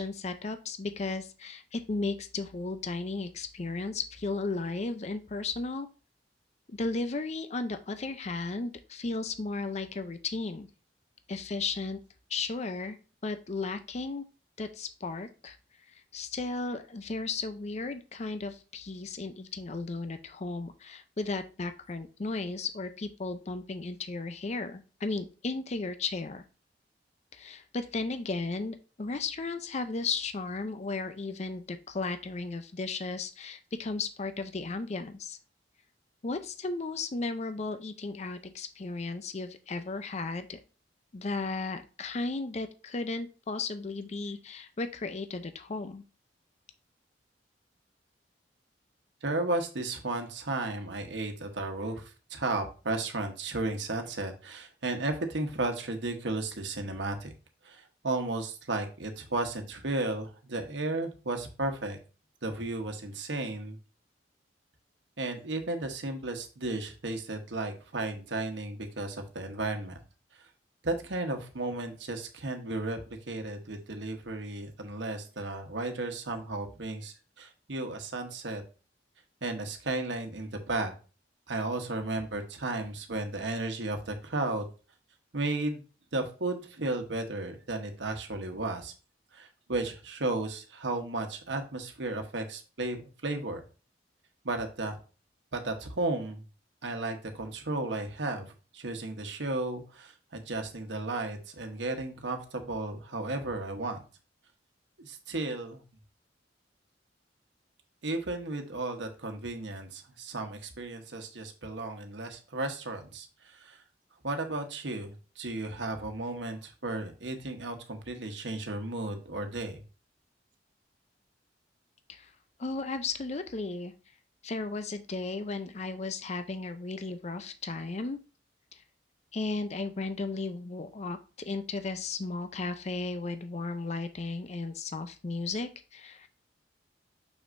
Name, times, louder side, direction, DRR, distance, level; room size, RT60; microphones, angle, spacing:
voice 1, 0.0-5.9 6.8-10.7 11.3-12.0 12.3-13.0 13.2-14.3 14.6-15.6 15.9-26.4 27.3-35.4 36.2-40.6 41.1-46.0 122.1-122.3 122.6-123.9 124.4-128.2 128.7-128.8 129.3-136.3, left 3 dB, 40° left, 9 dB, 0.5 m, -35 dB
voice 2, 49.2-57.3 57.6-62.0 62.4-63.8 65.2-70.0 70.8-73.0 73.3-78.6 79.4-80.9 81.5-84.7 85.3-85.8 86.1-88.9 89.3-93.6 94.4-95.0 95.5-96.4 96.8-104.0 105.0-105.8 108.0-113.8 114.2-119.8, right 2 dB, 80° right, 5 dB, 1.1 m, -34 dB
6.3 x 6.1 x 2.6 m, 0.34 s
head